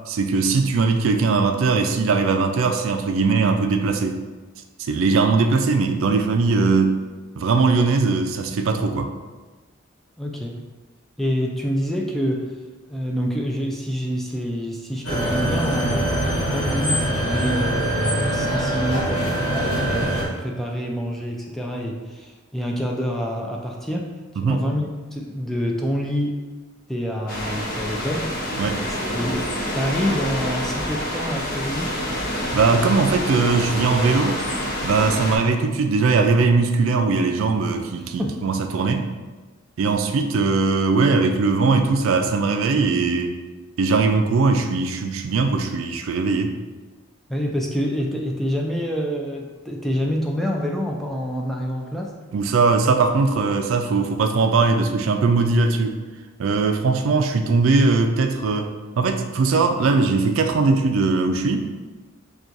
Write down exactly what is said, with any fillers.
C'est que si tu invites quelqu'un à vingt heures et s'il arrive à vingt heures, c'est entre guillemets un peu déplacé. C'est légèrement déplacé, mais dans les familles euh, vraiment lyonnaises, euh, ça se fait pas trop, quoi. Ok. Et tu me disais que, euh, donc, je- si, j'ai- si, si je te comprends bien, en vingt minutes, tu mets euh, cinq six minutes pour préparer, manger, et cetera. Et, et un quart d'heure à, à partir. En vingt Mhm. minutes de ton lit, t'es à, t'es à l'école. Ouais. Et t'arrives en si peu de temps à faire. Bah, comme en fait euh, je viens en vélo, bah, ça me réveille tout de suite. Déjà, il y a le réveil musculaire où il y a les jambes euh, qui, qui, qui commencent à tourner. Et ensuite, euh, ouais, avec le vent et tout, ça, ça me réveille et, et j'arrive en cours et je suis, je suis, je suis bien, quoi, je suis, je suis réveillé. Oui, parce que et t'es et t'es jamais, euh, t'es t'es jamais tombé en vélo en, en arrivant en classe? Ou ça, ça par contre, euh, ça, faut, faut pas trop en parler parce que je suis un peu maudit là-dessus. Euh, franchement, je suis tombé euh, peut-être. euh, En fait, faut savoir, là, j'ai fait quatre ans d'études euh, où je suis.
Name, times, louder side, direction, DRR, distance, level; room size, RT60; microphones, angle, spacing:
voice 1, 0.1-4.2 4.8-7.0 7.4-9.1 24.4-24.6 28.6-28.8 32.5-34.4 34.8-39.1 39.8-43.4 43.8-46.5 52.3-56.0 56.4-61.7, right 4 dB, 75° right, 6 dB, 0.4 m, -20 dB
voice 2, 10.2-10.6 11.2-12.6 12.9-26.4 26.9-28.3 28.9-32.0 38.2-38.5 47.3-52.2, equal, ahead, -1 dB, 0.3 m, -27 dB
sound 1, 15.0-20.2, right 1 dB, 90° left, 1.0 m, -23 dB
sound 2, 27.3-35.4, equal, 45° left, 0.8 m, -27 dB
5.8 x 2.3 x 2.6 m, 1.3 s
head